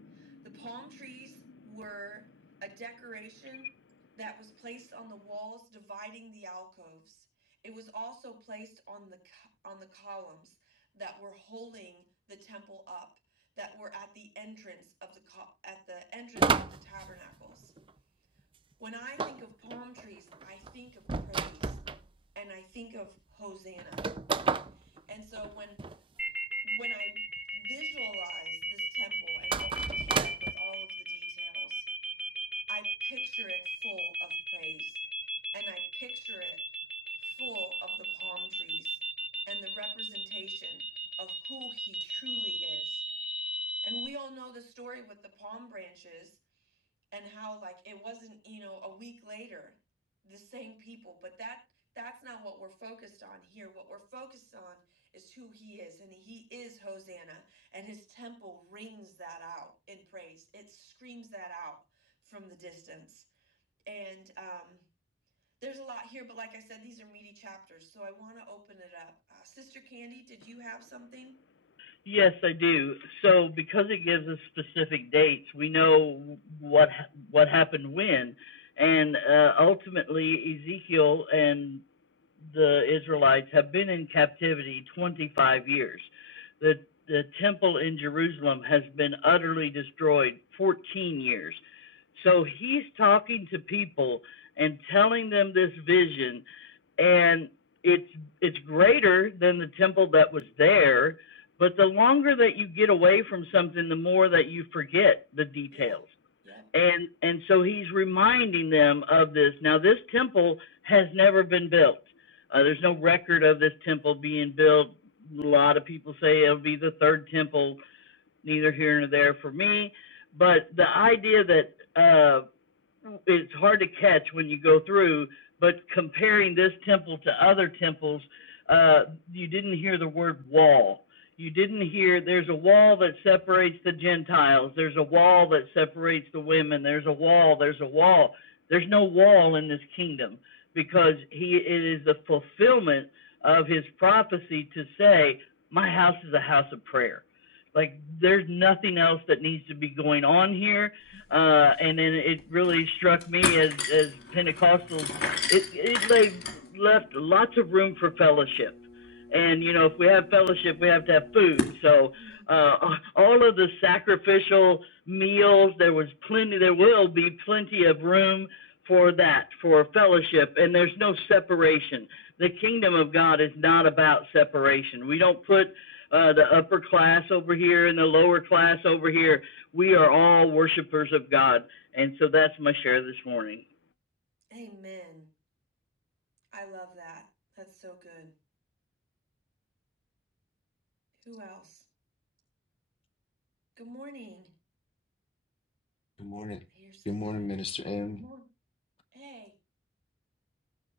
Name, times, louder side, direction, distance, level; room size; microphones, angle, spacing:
voice 1, 0.1-2.2 2.6-3.7 4.2-17.7 18.8-21.8 22.4-24.0 24.7-25.8 26.6-27.2 27.5-31.8 32.7-35.0 35.5-36.6 37.2-39.0 39.5-40.8 41.2-43.0 43.8-46.4 47.1-49.7 50.2-51.6 51.9-63.5 63.9-64.8 65.6-71.4 105.7-106.0 106.4-106.7 162.1-162.5 184.5-185.3 186.5-187.2 187.5-188.3 191.2-191.8 193.8-194.5 196.7-197.5 198.1-198.4 199.1-199.5, right 2 dB, 60° right, 5.5 m, -47 dB
sound 1, 16.4-17.9 19.2-22.0 22.7-22.8 23.0-23.1 23.8-26.0 29.4-30.5, right 4 dB, 30° right, 0.5 m, -32 dB
sound 2, 26.2-44.1, right 1 dB, 5° right, 1.6 m, -35 dB
voice 2, 72.1-78.3 78.8-81.8 82.5-86.1 86.4-86.8 87.1-91.6 92.2-94.2 94.6-96.4 97.0-97.5 97.8-101.1 101.6-106.0 106.7-110.5 110.9-111.9 112.5-114.9 115.3-117.7 118.4-119.9 120.4-121.6 122.0-122.4 123.0-125.3 125.6-128.2 128.7-131.0 131.4-138.3 138.7-140.4 140.8-143.0 143.4-145.3 145.7-147.2 147.7-150.9 151.3-155.1 155.5-156.4 156.7-158.7 159.3-162.1 162.5-164.8 165.1-168.5 168.9-181.6 181.9-183.6, left 5 dB, 80° left, 0.5 m, -22 dB
sound 3, 151.4-151.5 151.8-151.9 152.4-152.8 153.1-161.8, left 4 dB, 60° left, 2.0 m, -34 dB
voice 3, 196.2-196.6 197.1-198.2, left 2 dB, 30° left, 0.7 m, -34 dB
20.0 x 7.6 x 2.4 m
head